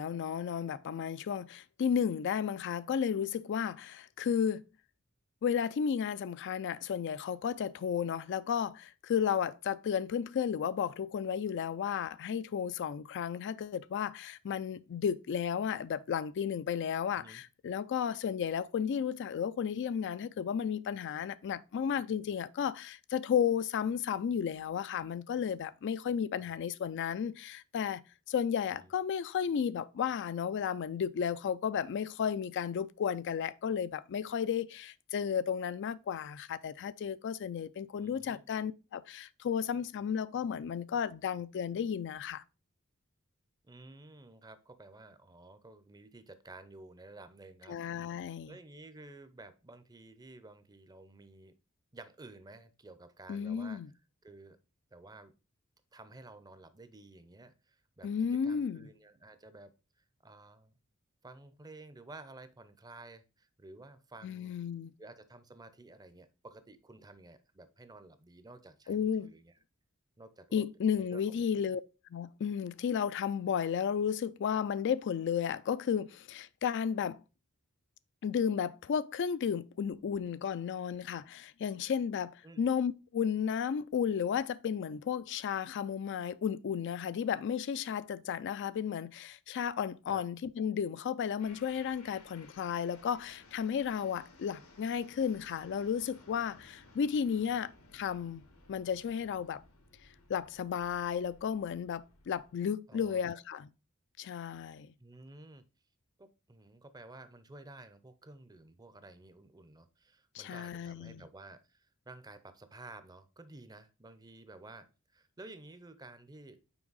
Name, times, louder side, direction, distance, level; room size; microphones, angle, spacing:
voice 1, 0.0-4.6 5.4-28.0 28.3-42.4 47.7-48.5 53.3-53.9 58.0-58.9 64.2-64.9 68.9-69.3 70.5-71.8 72.1-77.2 78.2-98.4 98.7-99.6 100.3-103.7 104.2-104.9 110.3-111.2, left 7 dB, 55° left, 0.3 m, -33 dB
voice 2, 37.9-38.4 43.6-51.5 51.9-53.8 54.2-54.6 54.9-55.3 55.9-59.7 60.2-60.7 61.2-64.6 65.0-69.5 70.2-70.7 70.9-71.5 82.4-82.7 90.1-90.2 102.9-103.4 105.0-105.7 106.2-116.6, right 2 dB, 20° right, 0.6 m, -53 dB
sound 1, 91.4-102.6, left 3 dB, 90° left, 1.4 m, -59 dB
6.0 x 4.6 x 3.9 m
head